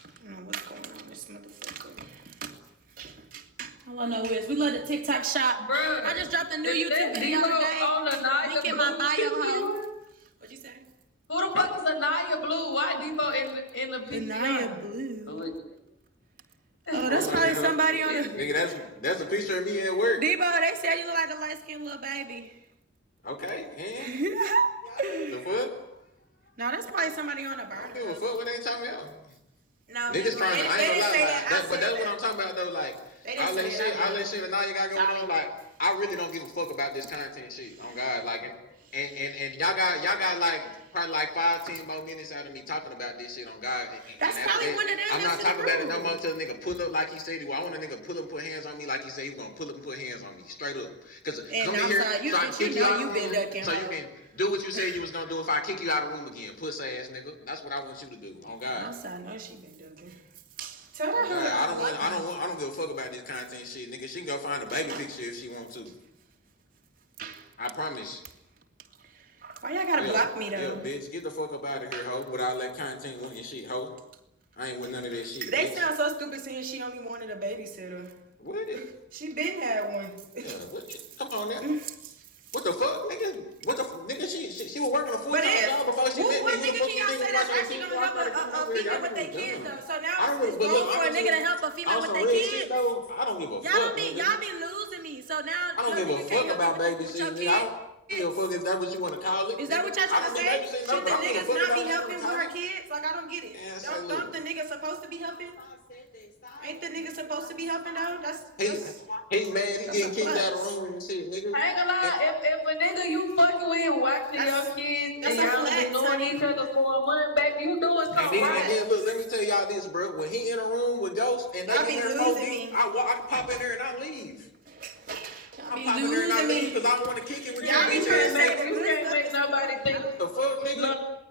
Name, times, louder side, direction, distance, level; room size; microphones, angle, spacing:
voice 1, 0.0-2.6 3.0-8.2 8.4-9.7 10.4-10.8 14.1-15.4 16.9-18.3 20.2-22.5 24.0-25.4 26.6-28.2 29.9-32.1 33.2-34.3 34.9-35.3 44.2-46.2 51.5-54.0 54.7-55.0 58.7-60.2 60.6-62.3 64.7-65.1 67.2-67.5 69.4-70.9 71.9-72.1 75.1-78.2 78.7-80.7 81.5-82.1 85.3-85.8 86.1-92.7 93.6-96.7 97.2-97.6 98.1-98.3 99.6-105.6 106.6-108.8 109.9-110.5 114.4-114.6 115.2-116.4 118.1-118.8 121.7-122.7 123.3-123.4 124.7-126.8 127.4-130.1, right 4 dB, 45° right, 3.0 m, -30 dB
voice 2, 5.7-6.1 6.6-9.8 11.3-14.8 15.3-15.5 16.9-17.4 17.9-18.5 111.5-118.7 127.6-130.0 130.8-130.9, left 1 dB, 75° left, 7.7 m, -27 dB
voice 3, 17.0-17.7 18.3-20.2 23.2-24.1 24.9-25.0 25.3-25.7 27.7-29.1 30.1-33.0 33.4-35.5 35.8-38.5 38.9-44.8 45.1-59.0 61.1-65.9 67.6-68.2 70.0-70.2 70.6-73.9 74.6-75.7 78.4-78.8 80.4-81.8 82.5-89.7 90.2-91.4 91.9-94.3 95.7-97.7 98.1-102.5 103.5-104.3 105.3-107.5 107.8-108.1 108.6-111.6 112.0-112.1 118.2-124.5 125.7-128.7 130.2-130.9, left 1 dB, 45° left, 4.4 m, -30 dB
27.0 x 21.0 x 9.6 m
head